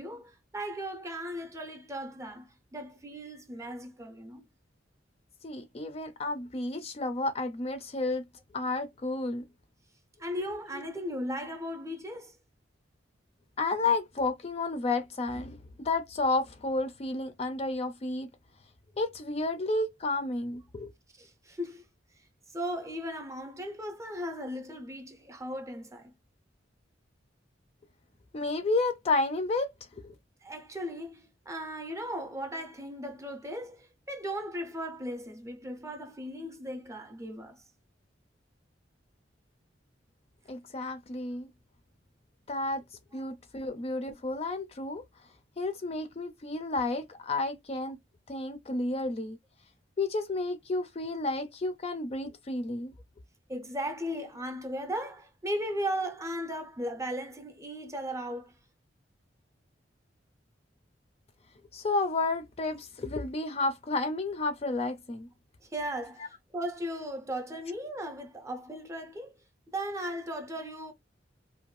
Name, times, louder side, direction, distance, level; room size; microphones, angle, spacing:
voice 1, 0.0-4.5 10.2-12.3 21.2-21.8 22.5-26.1 30.4-37.6 43.1-43.2 53.5-58.5 65.7-69.3 69.7-70.9, equal, 15° right, 0.5 m, -37 dB
voice 2, 5.4-8.2 8.5-9.5 13.6-18.3 19.0-20.9 28.3-29.7 30.0-30.1 40.5-41.5 42.5-42.8 43.1-45.0 45.6-48.0 48.3-49.4 50.0-52.9 61.7-65.3, left 2 dB, 35° left, 0.4 m, -31 dB
2.5 x 2.2 x 3.1 m
head